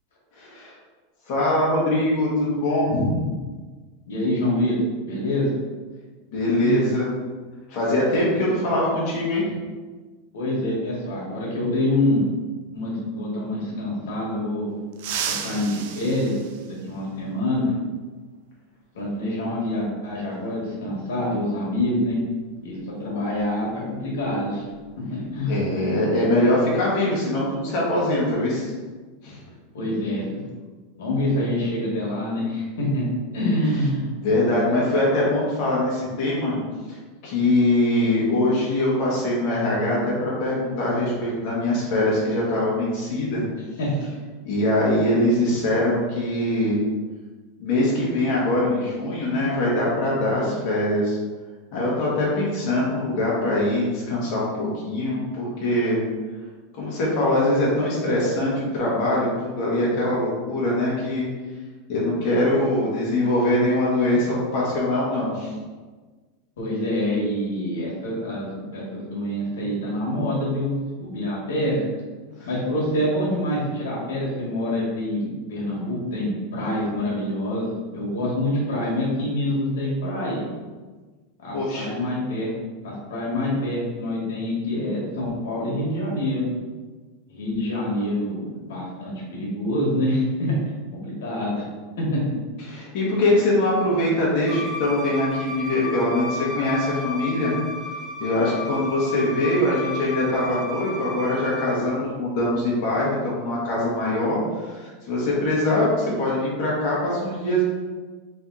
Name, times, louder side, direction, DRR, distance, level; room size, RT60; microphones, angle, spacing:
voice 1, 0.3-0.7 1.3-3.2 6.3-7.1 7.7-9.4 25.5-28.7 29.2-29.4 34.2-36.6 37.2-43.4 44.4-46.8 47.6-51.2 51.7-56.0 56.7-61.3 61.9-65.5 72.4-72.5 81.5-81.9 92.7-97.5 98.2-107.6, left 1 dB, 45° left, -6 dB, 1.2 m, -22 dB
voice 2, 4.1-5.5 6.6-6.9 10.3-12.3 12.7-14.7 15.3-16.4 16.6-17.7 18.9-22.2 22.6-24.6 25.0-25.6 29.7-30.2 31.0-33.1 33.3-34.1 43.8-43.9 66.6-71.9 72.4-77.7 77.9-80.5 81.4-82.5 82.8-86.4 87.3-90.6 90.9-91.6 92.0-92.2, left 1 dB, 90° left, -4 dB, 1.4 m, -26 dB
sound 1, 14.9-17.4 19.0-19.1 20.3-20.4 22.1-22.2 22.6-22.8 23.3-25.4 25.7-26.0 26.4-26.8, right 8 dB, 60° right, 0.4 m, -35 dB
Bowed string instrument, 94.5-101.8, left 2 dB, 5° left, 1.1 m, -33 dB
3.4 x 2.9 x 3.7 m, 1.4 s
supercardioid pair, 160°, 0 cm